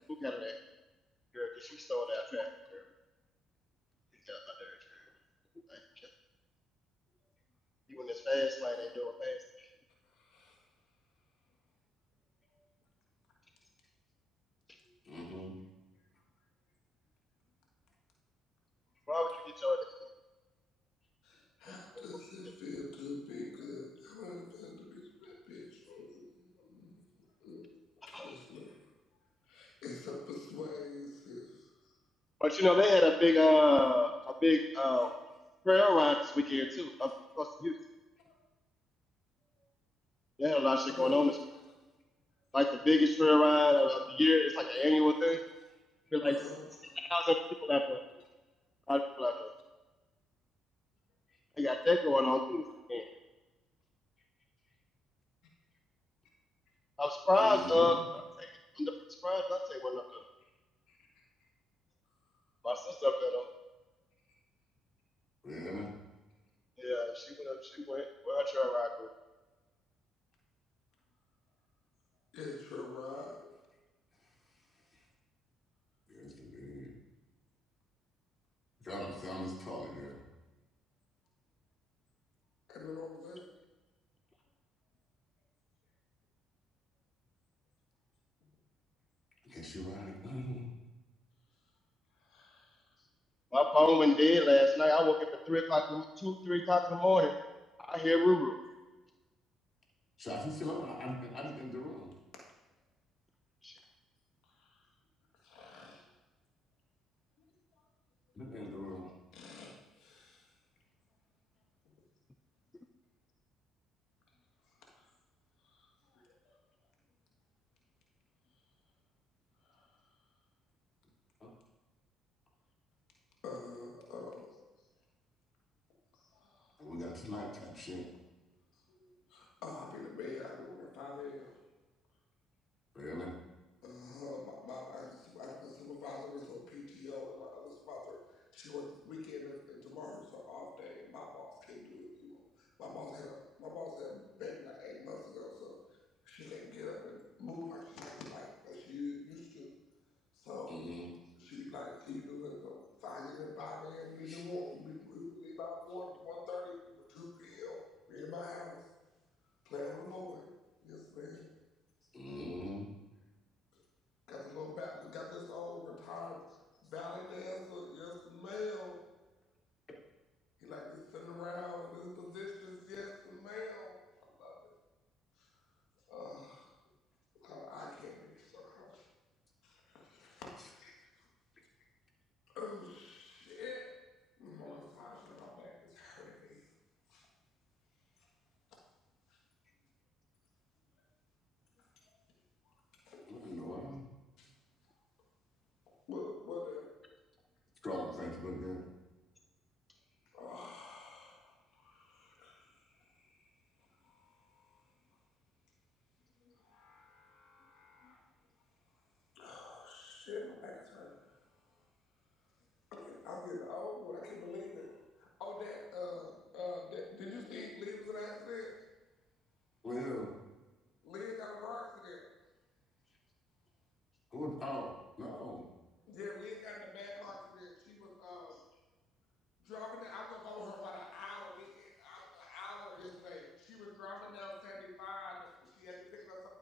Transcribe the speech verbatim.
buggande det sista var det jag tror tyckte att det är enkelt. Even his face like they do a face. Mm-hmm. Why would you get started? Does it feel to be good? I want to be peaceful. It's a persuasive. But you know they had a big, uh, a big uh, prayer ride this weekend too, across the youth. They had a lot of shit going on this week. Like the biggest prayer ride of the year. It's like an annual thing. There's like sixty thousand people out there. A lot of people out there. They got that going on too. I was surprised. Uh, I'm surprised Dante went up there. My sister up there though. Yeah. Yeah, she went up. She went. Well, I tried to ride with her. It's her ride. Yes, indeed. Found, found his calling here. I don't know what that. Guess you're right. Mm-hmm. My phone went dead last night. I woke up at three o'clock, two, three o'clock in the morning. I hear Ruru. Shafin still up? I didn't I, I in the room. Look in the room. Uh, uh, we got tonight type shit. Oh, I'm in the bed. I don't know five a.m. Really? Uh-huh. My, my, my, my supervisor was on P T O, and my other sponsor, she works weekend and, and tomorrow's her off day. My boss can't do it. You know. My boss had a, my boss had a baby like eight months ago, so she can't get up and move like she like, like she used to. So mm-hmm. She like, can you do it? So five years, five a.m. in the room. We leave about one, one thirty, two p.m. We in my house. Playing with the Lord. Yes, man. Mm-hmm. Got to go back. We got this old retired ballet dancer. Yes, ma'am. He like to sit around in his positions. Yes, ma'am. I love it. Uh, I can't be so oh, shit. My back is hurting. What, what, uh, strong French look good. Oh. Oh, shit, my back's hurting. I'm getting old, I can't believe it. Oh, that, uh, uh, that, did you see Lee was in an accident? Well, Lee got a car accident. Who? Oh, no. Yeah, Lee got in a bad car accident. She was uh, driving down, I was over her about an hour, an hour yesterday. She was driving down seventy-five. She had to pick us up.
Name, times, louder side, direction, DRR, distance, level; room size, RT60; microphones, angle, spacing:
voice 1, 0.2-0.5 1.3-2.8 4.3-5.0 5.7-5.8 7.9-9.4 19.1-19.8 28.1-28.3 32.4-34.1 34.4-35.1 35.7-37.1 37.4-37.7 40.4-41.3 42.5-45.4 46.1-46.4 47.1-47.4 47.6-48.0 48.9-49.5 51.6-52.6 52.9-53.1 57.0-58.0 58.4-58.5 58.8-58.9 59.2-60.2 62.6-63.5 66.8-69.1 93.5-95.2 95.5-97.3 97.9-98.5 103.6-103.7, left 2 dB, 15° left, 5 dB, 0.5 m, -28 dB
voice 2, 10.0-10.6 14.8-14.9 21.2-27.7 28.1-28.9 29.5-31.9 33.8-33.9 34.9-35.1 37.0-37.1 38.3-38.4 40.9-41.6 43.4-43.5 44.8-44.9 46.2-47.0 60.9-61.2 72.3-73.5 82.7-83.5 88.4-88.5 92.1-92.8 104.4-104.9 105.3-106.1 109.3-110.5 111.8-112.0 114.6-115.1 115.6-116.6 119.6-120.1 123.4-124.6 126.1-126.7 128.7-131.6 133.8-149.7 150.3-150.8 151.4-157.8 158.1-158.9 159.6-160.5 160.8-161.5 163.7-163.8 164.3-166.5 166.8-169.0 170.6-174.7 175.4-175.5 176.1-176.7 177.3-179.1 179.6-181.3 182.5-184.0 184.4-186.6 187.1-187.3 189.3-189.4 192.6-192.7 193.0-193.5 194.4-194.5 196.1-196.9 200.3-203.5 203.8-204.9 206.4-208.3 209.3-211.8 212.9-218.8 221.0-222.3 226.1-228.6 229.6-236.5, left 3 dB, 80° left, 0 dB, 1.5 m, -47 dB
voice 3, 15.0-15.5 57.3-58.1 65.4-65.9 74.9-75.0 76.1-76.9 78.8-80.2 89.4-90.7 93.0-93.1 100.2-102.1 108.3-109.1 121.4-121.5 126.8-128.0 132.9-133.4 150.7-151.1 154.3-154.4 162.1-162.9 193.3-194.1 197.8-198.9 219.8-220.3 224.3-225.7, left 1 dB, 35° left, -3 dB, 2.9 m, -42 dB
11.5 x 8.3 x 2.6 m, 1.1 s
supercardioid pair, 75°, 0 cm